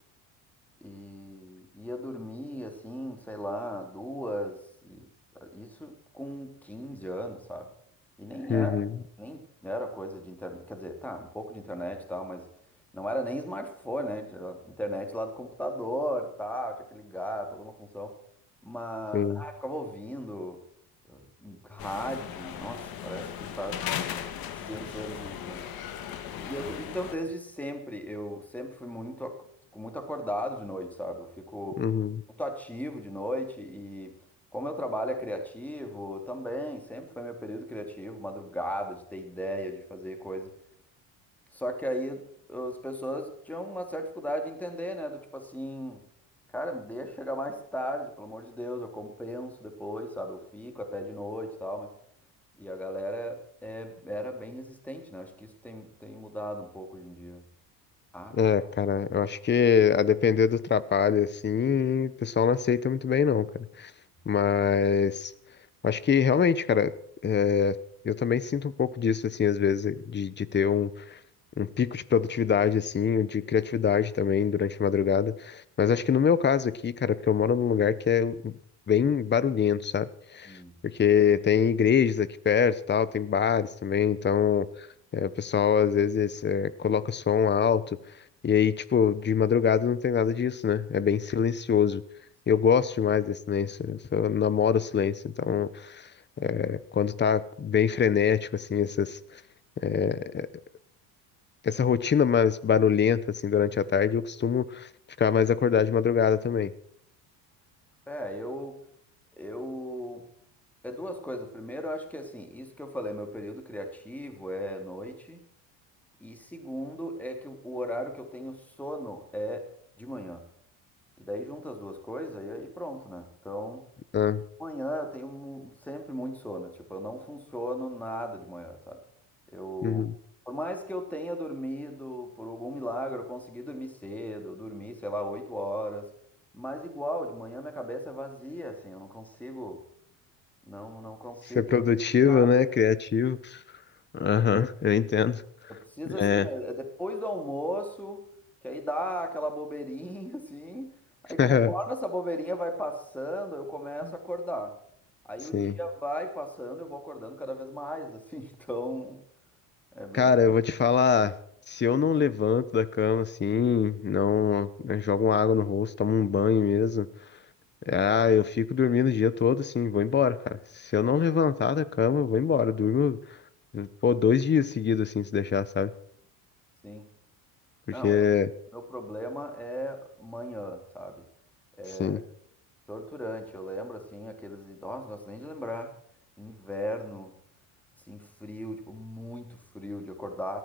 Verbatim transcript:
E ia dormir assim, sei lá, duas, e- isso com quinze anos, sabe? E nem era, Uhum. nem era coisa de internet, quer dizer, tá, um pouco de internet e tal, mas não era nem smartphone, né? Tinha internet lá do computador, tá, tinha que ligar, toda uma função. Mas, Sim. ah, ficava ouvindo um rádio, nossa, parece que faz cem anos isso. E eu- então, desde sempre, eu sempre fui muito, ac- fico muito acordado de noite, sabe? Eu fico Uhum. muito ativo de noite e como meu trabalho é criativo, também, sempre foi meu período criativo, madrugada, de ter ideia, de fazer coisas. Só que aí as pessoas tinham uma certa dificuldade de entender, né? Do tipo assim, cara, me deixa chegar mais tarde, pelo amor de Deus, eu compenso depois, sabe? Eu fico até de noite e tal, mas... E a galera é, era bem resistente, né? Acho que isso tem, tem mudado um pouco hoje em dia. Acho. É, cara, eu acho que a depender do trabalho, assim, o pessoal não aceita muito bem, não, cara. Mas acho que realmente, cara, é, eu também sinto um pouco disso, assim, às vezes, de, de ter um, um pico de produtividade, assim, de criatividade também durante a madrugada. Mas acho que no meu caso aqui, cara, porque eu moro num lugar que é bem barulhento, sabe? Hum. Porque tem igrejas aqui perto e tal, tem bares também, então é, o pessoal às vezes é, coloca som alto, e aí, tipo, de madrugada não tem nada disso, né? É bem silencioso. Eu gosto demais desse silêncio, eu só namoro o silêncio, então é, quando tá bem frenético, assim, essas, essa rotina mais barulhenta, assim, durante a tarde, eu costumo ficar mais acordado de madrugada também. É, eu, eu. É duas coisas. Primeiro, eu acho que assim, isso que eu falei, meu período criativo é noite. E segundo, é que o horário que eu tenho sono é de manhã. E daí junta as duas coisas e aí pronto, né? Então, Ah, manhã eu tenho mu- sempre muito sono. Tipo, eu não funciono nada de manhã, sabe? Eu, uhum, por mais que eu tenha dormido, por algum milagre, eu consegui dormir cedo, eu dormi, sei lá, oito horas. Mas igual, de manhã minha cabeça é vazia, assim, eu não consigo, não, não ser consigo produtivo, nada. né? Criativo. Aham, eu entendo. Eu preciso, assim, É. é é depois do almoço, que aí dá aquela bobeirinha, assim. Aí conforme essa bobeirinha vai passando, eu começo a acordar. Aí o dia Sim. vai passando, eu vou acordando cada vez mais, assim. Então, é bem. Cara, eu vou te falar, se eu não levanto da cama assim, não, eu jogo uma água no rosto, tomo um banho mesmo, ah, eu fico dormindo o dia todo assim, vou embora, cara. Se eu não levantar da cama, eu vou embora. Eu durmo, pô, dois dias seguidos assim, se deixar, sabe? Sim. Não, eu- Porque, meu problema é manhã, sabe? sim. Torturante. Eu lembro, assim, aqueles. Nossa, não gosto nem de lembrar. Inverno, assim, frio, tipo, muito frio, de acordar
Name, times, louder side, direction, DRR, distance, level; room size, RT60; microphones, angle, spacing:
voice 1, 0.8-5.1 5.4-7.7 8.2-8.8 9.2-12.5 12.9-18.1 18.6-20.6 21.1-23.8 24.5-25.7 26.4-29.4 29.7-31.9 32.4-34.2 34.5-40.5 41.5-46.0 46.5-51.9 52.6-57.4 58.1-58.4 80.5-80.7 92.5-92.6 108.1-108.8 109.3-110.3 110.8-115.4 116.2-119.7 120.0-120.4 121.2-123.8 124.6-129.0 129.5-130.0 130.5-136.1 136.5-139.8 140.7-141.6 142.3-142.5 145.7-148.2 148.6-150.9 151.3-154.7 155.3-159.2 159.9-160.3 176.8-177.1 177.9-178.3 178.7-181.2 181.8-182.2 182.9-185.9 186.4-187.4 188.0-190.6, equal, 5° left, 4 dB, 3.3 m, -36 dB
voice 2, 8.5-8.9 19.1-19.4 31.8-32.2 58.3-63.5 63.8-63.9 64.3-65.3 65.8-66.9 67.2-67.8 68.0-71.2 71.6-78.5 78.9-80.6 80.8-84.7 85.1-88.0 88.4-92.0 92.5-96.1 96.4-99.2 99.8-100.5 101.6-104.9 105.2-106.7 124.1-124.4 129.8-130.1 141.6-143.6 144.1-145.4 146.2-146.5 151.4-151.7 155.5-155.7 160.1-161.3 161.7-167.1 167.9-173.2 173.7-175.9 178.0-178.5 182.0-182.2, left 7 dB, 25° left, 17 dB, 1.0 m, -24 dB
sound 1, 21.8-27.2, left 9 dB, 60° left, 2.0 m, -37 dB
18.0 x 14.0 x 4.7 m, 0.65 s
supercardioid pair, 110°, 40 cm